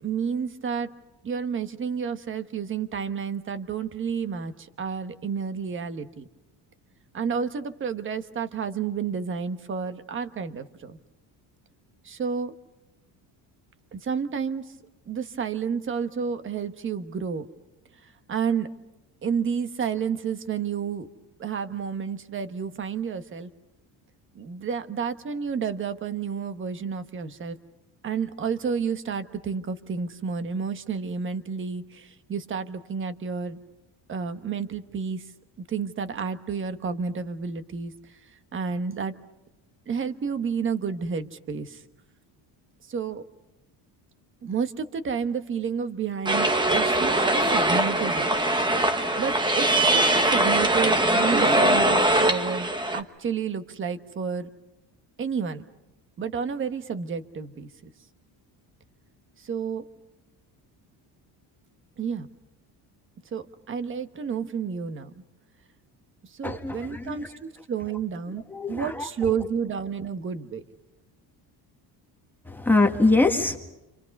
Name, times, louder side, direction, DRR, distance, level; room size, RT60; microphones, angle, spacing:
voice 1, 0.0-0.9 1.2-6.3 7.1-11.0 12.0-12.5 13.9-14.7 15.1-17.5 18.3-18.7 19.2-21.1 21.4-23.5 24.3-27.6 28.0-33.6 34.1-35.3 35.6-37.9 38.5-39.1 39.9-41.8 42.9-43.2 44.4-48.5 49.2-54.5 55.2-55.6 56.2-57.7 59.4-59.8 62.0-62.3 63.3-65.1 66.2-70.6, right 6 dB, 30° right, 10 dB, 1.3 m, -30 dB
sound 1, 46.3-53.0, right 1 dB, 10° right, 1.2 m, -22 dB
voice 2, 66.4-67.2 68.5-69.1 72.5-73.6, left 2 dB, 5° left, 2 dB, 1.8 m, -23 dB
30.0 x 27.0 x 5.4 m, 0.95 s
cardioid pair, 165°, 41 cm